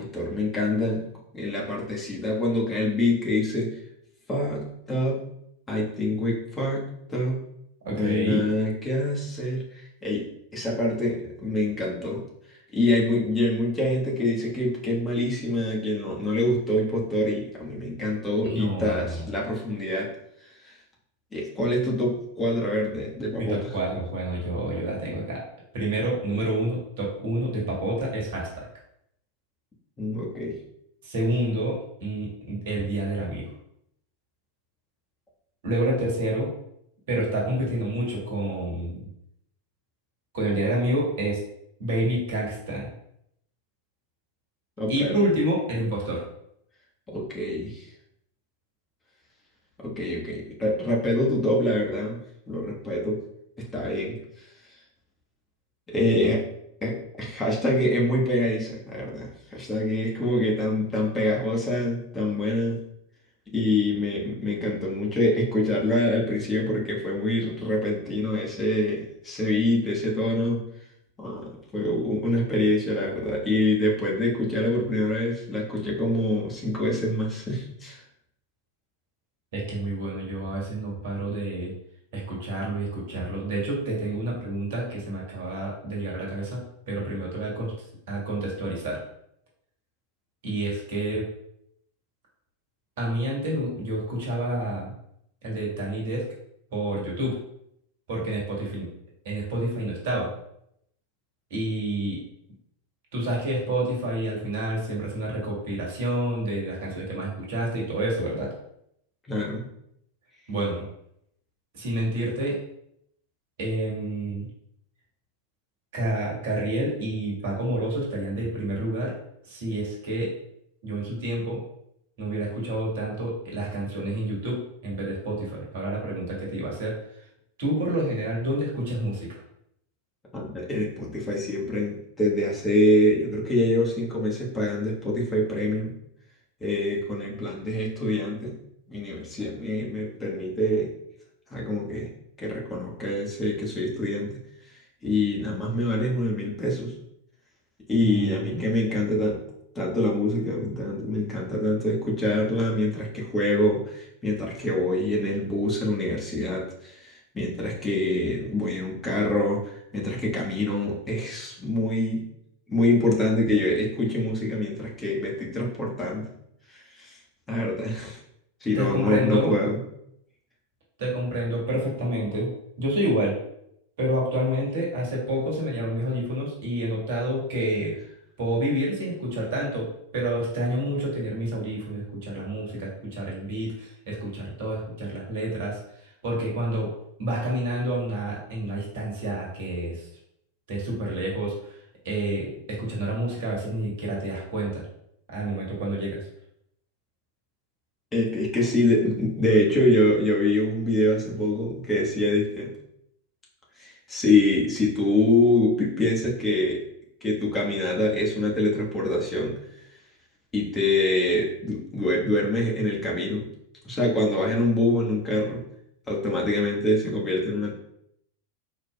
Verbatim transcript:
Héctor, me encanta en la partecita cuando cae el beat que dice fucked up, I think we fucked up, no hay Ok. nada que hacer. Ey, esa parte me encantó. Y hay, mu- y hay mucha gente que dice que, que es malísima, que no, no le gustó Impostor y a mí me encantó y tras No. la profundidad. Eh, ¿Cuál es tu top cuatro a ver, de, de Mi top Papota? cuatro, bueno, yo, yo la tengo acá. Primero, número uno, top uno de Papota es hashtag. Mm, Ok, Segundo, mm, el Día del Amigo. Luego el tercero, pero está compitiendo mucho con, con el Día del Amigo, es Baby Gangsta. ok, Y por último, el impostor. ok, ok, ok. Re- respeto tu top, la verdad, lo respeto, está bien. Eh, eh, hashtag es muy pegadiza, la verdad. Hashtag es como que tan, tan pegajosa, tan buena. Y me, me encantó mucho escucharlo al, al principio porque fue muy repentino ese, ese beat, ese tono. Ah, fue u- una experiencia, la verdad. Y después de escucharla por primera vez, la escuché como cinco veces más. Es que es muy bueno, yo a veces no paro de escucharlo y escucharlo. De hecho, te tengo una pregunta que se me acaba de llegar a la cabeza, pero primero te voy a, contes- a contextualizar. Y es que a mí antes me- yo escuchaba el de Tiny Desk por YouTube, porque en Spotify, en Spotify no estaba. Y tú sabes que Spotify al final siempre hace una recopilación de las canciones que más escuchaste y todo eso, ¿verdad? Claro. Bueno, sin mentirte, em, Ca- Carriel y Paco Moroso estarían de primer lugar si es que yo en su tiempo no hubiera escuchado tanto las canciones en YouTube en vez de Spotify. Ahora la pregunta que te iba a hacer, tú por lo general, ¿dónde escuchas música? Ah, En Spotify siempre, desde hace, yo creo que ya llevo cinco meses pagando Spotify Premium eh, con el plan de estudiante. Mi universidad me, me permite ah, como que, que reconozca ese, que soy estudiante y nada más me vale nueve mil pesos. Y a mí Mm, que me encanta tan- tanto la música, me encanta, me encanta tanto escucharla mientras que juego, mientras que voy en el bus a la universidad, mientras que voy en un carro, mientras que camino. Es muy, muy importante que yo escuche música mientras que me estoy transportando, la verdad. Si te no, no, no comprendo, puedo. te comprendo perfectamente. Yo soy igual, pero actualmente hace poco se me dieron mis audífonos y he notado que puedo vivir sin escuchar tanto, pero extraño mucho tener mis audífonos, escuchar la música, escuchar el beat, escuchar todo, escuchar las letras, porque cuando vas caminando a una, en una distancia que es de súper lejos, eh, escuchando la música a veces ni siquiera te das cuenta al momento cuando llegas. Es que, es que sí, de, de hecho yo, yo vi un video hace poco que decía, dije, Si, si tú pi- piensas que, que tu caminata es una teletransportación y te du- due- duermes en el camino, o sea, cuando vas en un bus o en un carro, automáticamente se convierte en una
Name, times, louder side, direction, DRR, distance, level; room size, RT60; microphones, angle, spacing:
voice 1, 0.0-3.7 4.3-5.2 5.7-7.4 7.9-10.2 10.5-12.2 12.5-20.1 20.6-20.7 21.3-23.7 30.0-30.6 44.8-45.2 47.1-47.9 49.8-52.2 52.5-53.2 53.6-54.2 55.9-56.4 56.8-62.8 63.5-70.6 71.2-78.0 109.3-109.6 130.3-135.9 136.6-138.6 138.9-140.9 141.5-142.1 142.4-144.4 145.0-146.9 147.9-149.4 149.7-162.2 162.7-166.3 166.7-167.1 167.5-168.2 168.6-169.8 198.1-202.7 203.8-206.8 207.2-209.6 210.5-213.5 213.8-215.6 216.1-217.7, left 1 dB, 15° left, -4 dB, 1.3 m, -25 dB
voice 2, 7.8-8.4 18.4-19.2 23.4-25.4 25.7-28.6 31.0-33.5 35.6-36.5 37.1-39.1 40.3-41.4 41.8-42.9 44.9-46.2 79.5-81.7 82.1-87.7 88.1-89.0 90.4-91.3 93.0-94.9 95.4-96.2 96.7-97.4 98.1-98.9 99.2-100.3 101.5-102.2 103.1-108.5 110.5-110.8 111.7-112.6 113.6-114.5 115.9-119.2 119.4-120.3 120.8-121.6 122.2-127.0 127.6-129.3 148.0-148.6 168.7-169.5 171.0-172.5 172.8-173.4 174.0-177.9 178.4-185.8 186.2-186.9 187.2-190.1 190.7-191.8 192.0-194.8 195.3-196.2, right 1 dB, 55° right, -3 dB, 1.6 m, -28 dB
4.7 x 4.4 x 2.3 m, 0.75 s
figure-of-eight pair, 90°, 0 cm